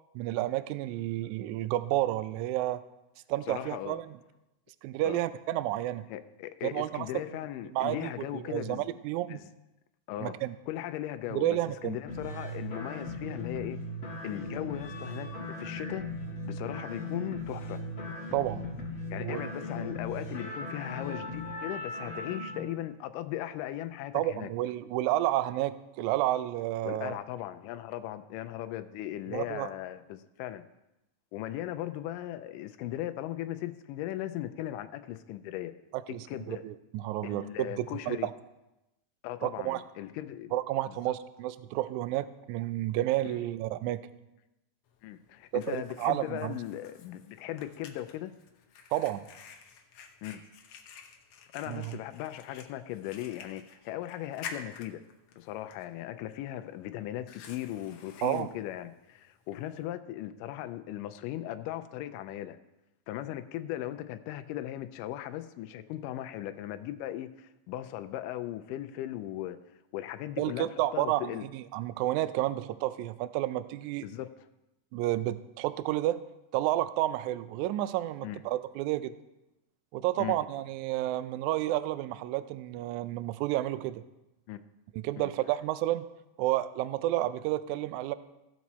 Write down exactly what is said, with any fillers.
من الأماكن ال- الجبارة اللي هي تستمتع بصراحة فيها اه. فعلا. اسكندرية ليها اه. مكانة معينة، ه- زي ما ه- قلنا اسكندرية مثلا فعلا المعادي ليها جو كده بز... والزمالك ليهم بز... اه مكان. كل حاجة ليها جو، اسكندرية ليها بس اسكندرية مكان. بصراحة المميز فيها اللي هي ايه، الجو يا اسطى هناك في الشتاء بصراحة بيكون تحفة. طبعا. يعني ابعد بس عن الاوقات اللي بيكون فيها هوا شديد وكده، بس هتعيش تقريبا هتقضي احلى ايام حياتك طبعا هناك. وال... والقلعة هناك، القلعة ال- والقلعه طبعا، يا نهار ابيض يا نهار ابيض، دي اللي لا لا. هي بز- فعلا. ومليانه برضو بقى اسكندريه، طالما جبنا سيره اسكندريه لازم نتكلم عن اكل اسكندريه. أكل الكبده، اسكندرية نهار أبيض، كبدة الكشري. الفلاح اه رقم طبعا واحد. الكبده. رقم واحد في مصر، بالظبط. الناس بتروح له هناك من جميع مم. الأماكن. مم. ده انت تقريبا بتحب عالم بقى الهمس. ال... بتحب الكبده وكده؟ طبعا. مم. انا عن نفسي بحب بعشق حاجه اسمها كبده. ليه يعني؟ هي اول حاجه هي اكله مفيده بصراحه، يعني اكله فيها فيتامينات كتير وبروتين اه. وكده يعني. وفي نفس الوقت الصراحه المصريين ابدعوا في طريقه عمايلها. فمثلا الكبده لو انت كلتها كده اللي هي متشوحه بس مش هيكون طعمها حلو، لكن لما تجيب بقى ايه، بصل بقى وفلفل و... والحاجات دي هي كلها الكبدة تحطها عبارة وت... عن ال- إيه؟ عن مكونات كمان بتحطها فيها، فأنت لما بتيجي بالظبط. ب- بتحط كل ده يطلع لك طعم حلو، غير مثلا لما امم. بتبقى تقليدية جدا. وده طبعا امم. يعني آه، من رأيي أغلب المحلات إن إن المفروض يعملوا كده. يعني كبدة امم. الفلاح مثلا، هو لما طلع قبل كده اتكلم قال لك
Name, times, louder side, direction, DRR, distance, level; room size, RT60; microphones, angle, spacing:
voice 1, 0.2-2.8 3.3-4.2 4.8-6.1 6.6-7.1 7.7-9.4 10.2-10.6 11.3-12.0 18.3-18.6 19.2-19.5 24.1-27.2 29.3-29.7 36.1-38.2 39.4-39.8 40.5-44.0 45.5-46.6 48.9-49.2 51.7-52.0 58.2-58.5 70.4-74.1 74.9-76.2 76.5-79.1 79.9-84.0 84.9-86.1 86.4-88.1, right 15 dB, 80° right, 14 dB, 1.8 m, -31 dB
voice 2, 3.5-4.0 5.0-5.2 6.1-8.9 9.3-9.5 10.1-10.4 10.7-13.8 14.2-15.3 15.6-16.0 16.4-17.8 19.1-24.5 26.8-30.6 31.3-35.7 36.3-36.6 37.2-38.3 39.2-40.5 40.9-41.0 43.2-43.4 45.0-48.3 50.2-50.4 51.5-55.0 55.4-62.6 63.1-69.6 69.9-70.7 70.9-71.5 74.0-74.3 78.2-78.4 80.2-80.4 84.5-84.6 85.2-85.3, left 13 dB, 85° left, 10 dB, 2.2 m, -38 dB
sound 1, 12.1-22.6, left 1 dB, 50° left, 1.0 m, -38 dB
Fire, 44.9-59.8, left 6 dB, 65° left, 1.7 m, -51 dB
16.0 x 6.1 x 4.2 m, 0.94 s
omnidirectional pair, 3.7 m